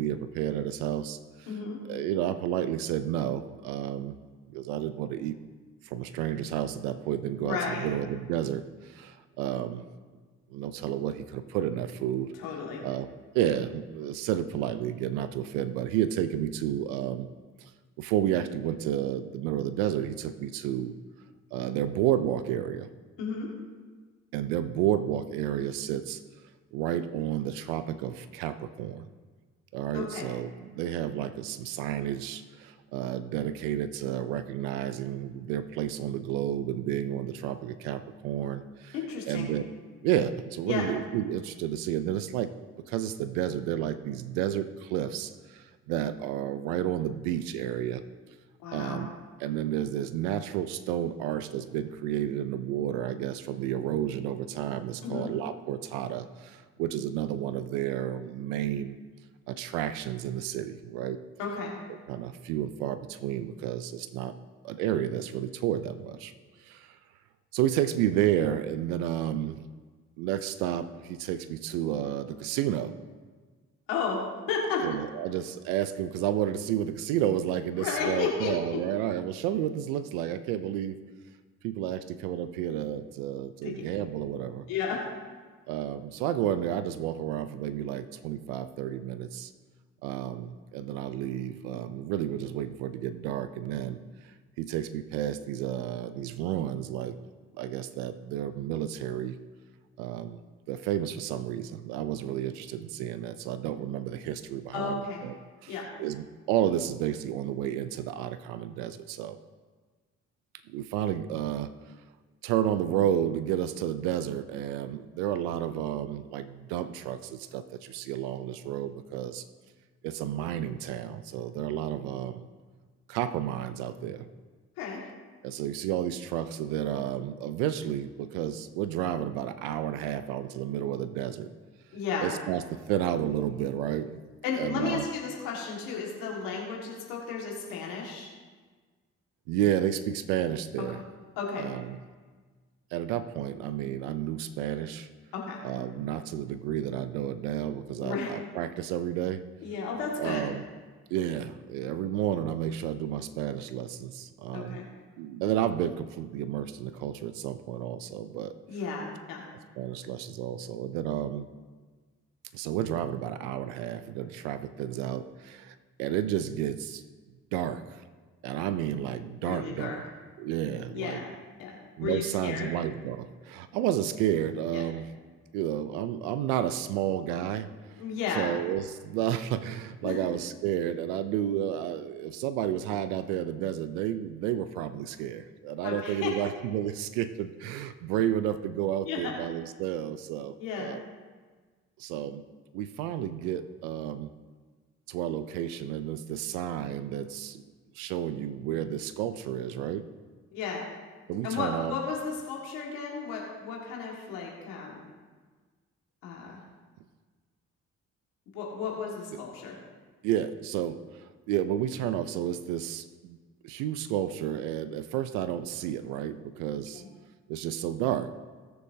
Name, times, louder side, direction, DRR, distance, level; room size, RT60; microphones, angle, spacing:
voice 1, 0.0-1.5 1.9-4.1 4.5-5.4 5.8-9.8 10.5-12.3 12.8-13.1 13.3-17.3 17.6-17.7 18.0-20.9 21.5-22.9 24.3-26.2 26.7-29.1 29.7-39.0 39.3-39.6 40.0-42.5 42.9-48.0 48.7-49.1 49.4-59.0 59.5-61.2 62.1-64.3 64.6-66.3 66.6-67.0 67.5-69.6 70.2-72.9 74.8-81.0 81.6-84.7 85.7-89.5 90.0-97.2 97.6-99.4 100.0-100.4 100.7-105.4 105.6-109.4 110.7-111.7 112.4-119.5 120.0-122.5 123.1-124.3 125.4-131.5 132.2-134.2 134.6-135.0 139.5-141.0 141.6-142.0 142.9-145.1 145.6-149.4 150.2-150.6 151.1-154.8 155.2-158.6 159.7-161.5 162.5-167.0 167.5-168.0 168.4-170.0 170.4-171.2 172.0-175.1 175.5-178.0 178.3-191.0 192.0-192.4 192.7-194.3 195.1-197.6 197.9-200.0 201.3-202.0 209.3-209.4 210.2-213.4 213.6-217.0 217.5-218.3, right 11 dB, 90° right, 12 dB, 0.5 m, -31 dB
voice 2, 1.5-1.8 7.4-7.9 12.4-12.8 23.2-23.5 29.9-30.3 38.9-39.5 40.7-40.9 48.6-49.0 55.0-55.3 61.4-61.7 73.9-74.2 74.5-74.8 77.8-78.8 83.6-83.7 84.7-85.0 104.7-105.2 105.7-105.9 124.8-125.0 131.9-132.3 134.4-138.3 141.4-141.7 145.3-145.6 148.0-148.3 149.6-150.4 154.5-154.8 158.7-159.4 169.4-170.0 170.9-171.3 171.6-171.7 172.0-172.7 174.7-174.8 178.0-178.5 180.0-180.2 185.8-186.3 189.1-189.3 190.6-190.9 200.5-200.8 201.4-205.0 206.2-206.5 208.5-209.7 216.9-217.1, left 5 dB, 85° left, -2 dB, 1.8 m, -33 dB
18.0 x 6.8 x 2.7 m, 1.4 s
hypercardioid pair, 45°, 33 cm